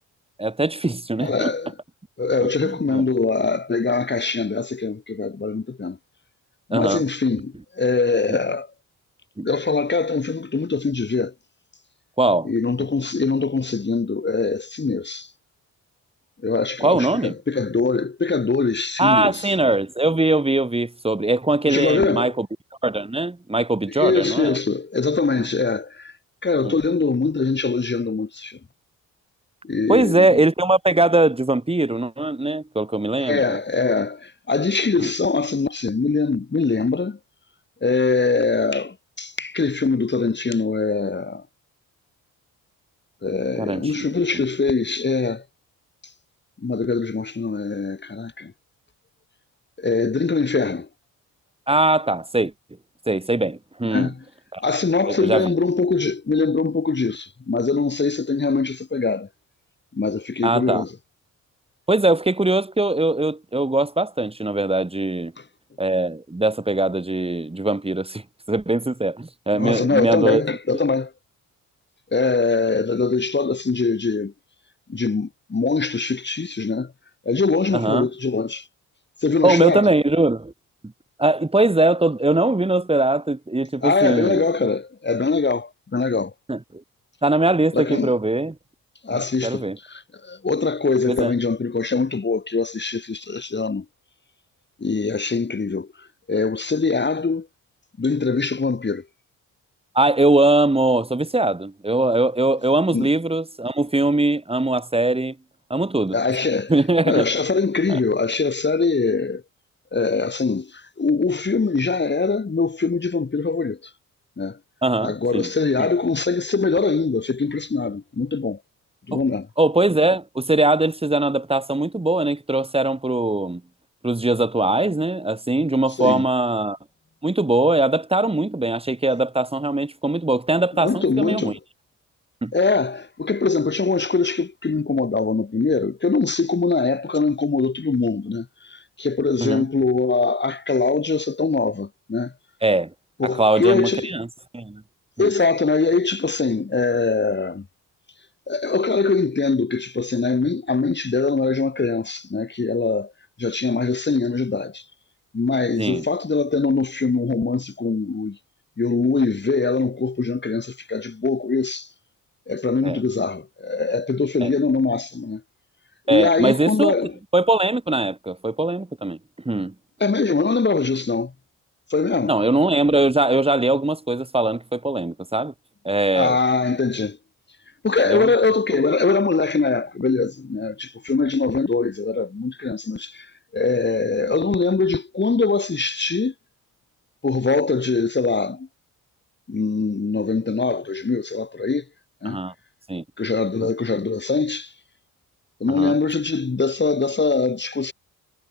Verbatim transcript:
É até difícil, né? É, eu te recomendo a pegar uma caixinha dessa que, que vai valer muito a pena. Mas Aham. enfim, é, eu falar, cara, tem um filme que eu tô muito afim de ver Qual? e não tô, cons- e não tô conseguindo. É Sinners. Eu acho que, eu Qual o acho que é nome? Pecadores, Pecadores, Ah, Sinners. Sinners. Eu vi, eu vi, eu vi sobre. É com Chegou a aquele ver? Michael B. Jordan, né? Michael B. Jordan, não Isso, é? isso, exatamente. É. Cara, eu tô Hum. lendo muita gente elogiando muito esse filme. Pois é, E ele tem uma pegada de vampiro, não é, né? Pelo que eu me é, lembro. é. A descrição, a sinopse me, lem- me lembra é, aquele filme do Tarantino, é, é, um dos Tarantino. primeiros que ele fez é Madrugada dos Monstros, não, é, caraca, é Drink no Inferno, Ah, tá, sei. Sei, sei bem. Hum. né? A sinopse Eu me já vi. lembrou um pouco de, me lembrou um pouco disso, mas eu não sei se tem realmente essa pegada, mas eu fiquei Ah, tá. curioso. Pois é, eu fiquei curioso porque eu, eu, eu, eu gosto bastante, na verdade, é, dessa pegada de, de vampiro, assim, pra ser bem sincero. É, Nossa, minha, não, eu minha também, adolescência. eu também. É, da, da história assim de, de, de monstros fictícios, né? É de longe meu Aham. favorito, de longe. Você viu Oh, o meu Nosferatu? também, juro. Ah, e pois é, eu, tô, eu não vi Nosferatu e, tipo Ah, é bem assim, legal, cara. É bem legal, bem legal. tá na minha lista aqui pra Recom- eu ver. Assista. Quero ver. Outra coisa Pois é. também de vampiro que eu achei muito boa, que eu assisti esse esse ano e achei incrível, é o seriado do Entrevista com o Vampiro. Ah, eu amo, sou viciado. Eu, eu, eu, eu amo os livros, amo o filme, amo a série, amo tudo. Achei, não, eu achei a série incrível, achei a série, é, assim, o, o filme já era meu filme de vampiro favorito, né? Aham, Agora o sim, seriado sim. consegue ser melhor ainda, eu fiquei impressionado, muito bom, muito bom mesmo. Oh, pois é, o seriado eles fizeram uma adaptação muito boa, né? Que trouxeram pro, pros dias atuais, né? Assim, de uma Sim, forma muito boa, e adaptaram muito bem. Achei que a adaptação realmente ficou muito boa. Que tem adaptação que muito, fica meio ruim. muito. É, porque, por exemplo, tinha algumas coisas que, que me incomodavam no primeiro, que eu não sei como na época não incomodou todo mundo, né? Que é, por Uhum. exemplo, a, a Cláudia ser tão nova, né? É, a Cláudia é Porque, uma tipo, criança, sim, né? Hum. exato, né? E aí, tipo assim, é, é claro que eu entendo que, tipo assim, né, a mente dela não era de uma criança, né? Que ela já tinha mais de cem anos de idade. Mas o Sim. fato dela ter no, no filme um romance com o Louis, e o Louis ver ela no corpo de uma criança ficar de boa com isso, é pra mim muito É, bizarro. É, é pedofilia é, no, no máximo, né? E é. aí, Mas isso quando. foi polêmico na época, foi polêmico também. Hum. É mesmo, eu não lembrava disso, não. Foi mesmo? Não, eu não lembro, eu já, eu já li algumas coisas falando que foi polêmico, sabe? É, Ah, entendi. Porque eu era, entendeu? eu, okay, eu, era, eu era moleque na época, beleza. Né? Tipo, o filme é de noventa e dois, eu era muito criança, mas é, eu não lembro de quando eu assisti, por volta de, sei lá, noventa e nove, dois mil, sei lá, por aí, né? Aham, sim. Que eu já era, que eu já era adolescente. Eu não Aham. lembro de, dessa, dessa discussão.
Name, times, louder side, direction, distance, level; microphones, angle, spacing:
voice 1, 0.4-1.5 2.6-3.0 6.7-7.0 8.3-8.4 9.4-9.5 12.2-12.5 12.8-12.9 16.8-17.3 19.0-22.5 22.8-24.6 25.4-25.5 26.6-26.8 29.9-33.6 35.0-35.1 43.6-44.1 51.7-52.5 53.1-54.1 54.5-54.6 55.1-55.5 60.4-60.8 61.9-65.3 65.8-68.2 68.5-70.4 77.7-78.1 79.4-80.5 81.2-84.4 86.5-86.6 87.2-88.6 89.1-89.8 91.1-91.3 99.9-105.4 105.7-106.2 106.7-107.2 107.9-108.0 114.8-115.5 115.8-115.9 119.1-119.2 119.6-123.6 124.0-126.8 127.2-131.5 132.4-132.5 139.4-139.6 142.6-142.9 143.2-144.3 144.5-144.8 145.2-145.3 155.8-156.0 162.8-163.0 164.4-164.5 166.1-166.9 167.3-169.2 169.4-169.7 172.3-175.5 175.8-176.4 178.1-178.3 192.2-192.5 192.9-193.0 195.7-195.9, right 2 dB, 15° right, 2.7 m, -21 dB
voice 2, 1.2-1.7 2.2-6.0 6.7-8.7 9.4-11.3 12.4-15.3 16.4-19.5 21.7-22.3 23.9-26.1 26.4-28.6 29.6-30.3 33.2-37.2 37.8-41.4 43.2-45.4 46.6-48.5 49.8-50.9 53.9-54.2 54.6-59.3 59.9-60.9 69.5-71.1 72.1-74.3 74.9-76.9 77.3-78.7 79.2-79.9 83.8-86.3 87.7-88.1 89.0-93.8 94.8-95.9 96.3-97.5 98.0-99.0 102.9-103.1 106.1-106.7 107.0-109.4 109.9-113.9 114.4-114.6 115.0-118.6 119.1-119.5 126.0-126.3 130.8-131.6 132.5-142.3 143.2-144.1 145.2-147.6 148.5-153.1 153.4-154.8 155.3-158.4 158.8-161.9 162.5-165.4 166.1-167.1 170.0-171.3 171.9-172.4 176.1-177.2 177.8-186.3 187.2-188.7 189.5-191.8 192.2-192.4 193.2-194.7 195.6-197.9, left 4 dB, 30° left, 2.2 m, -22 dB
supercardioid pair, 55°, 37 cm